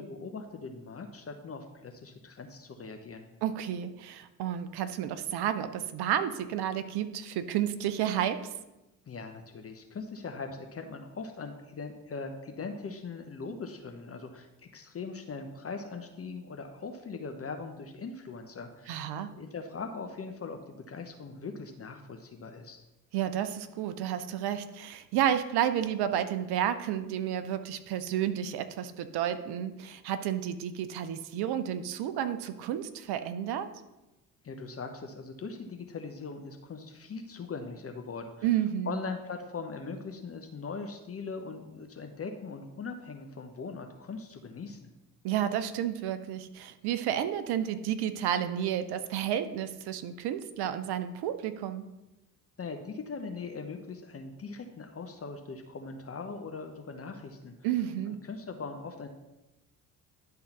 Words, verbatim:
Beobachte den Markt, statt nur auf plötzliche Trends zu reagieren. Okay. Und kannst du mir doch sagen, ob es Warnsignale gibt für künstliche Hypes? Ja, natürlich. Künstliche Hypes erkennt man oft an ident äh, identischen Lobeshymnen, also extrem schnellen Preisanstiegen oder auffälliger Werbung durch Influencer. Aha. Hinterfrage auf jeden Fall, ob die Begeisterung wirklich nachvollziehbar ist. Ja, das ist gut, da hast du recht. Ja, ich bleibe lieber bei den Werken, die mir wirklich persönlich etwas bedeuten. Hat denn die Digitalisierung den Zugang zu Kunst verändert? Ja, du sagst es, also durch die Digitalisierung ist Kunst viel zugänglicher geworden. Mhm. Online-Plattformen ermöglichen es, neue Stile und, äh, zu entdecken und unabhängig vom Wohnort Kunst zu genießen. Ja, das stimmt wirklich. Wie verändert denn die digitale Nähe das Verhältnis zwischen Künstler und seinem Publikum? Naja, digitale Nähe ermöglicht einen direkten Austausch durch Kommentare oder sogar Nachrichten. Und Mhm. Künstler bauen oft ein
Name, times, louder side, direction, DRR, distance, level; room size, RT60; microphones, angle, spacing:
voice 1, 0.0-3.3 9.1-22.8 34.4-38.5 38.9-44.9 52.6-57.5 58.1-59.1, left 4 dB, 30° left, 5 dB, 0.9 m, -40 dB
voice 2, 3.4-8.5 18.9-19.3 23.1-33.7 38.4-39.0 45.2-51.9 57.6-58.2, right 10 dB, 60° right, 11 dB, 0.8 m, -31 dB
10.5 x 3.8 x 5.8 m, 0.99 s
hypercardioid pair, 50°, 45 cm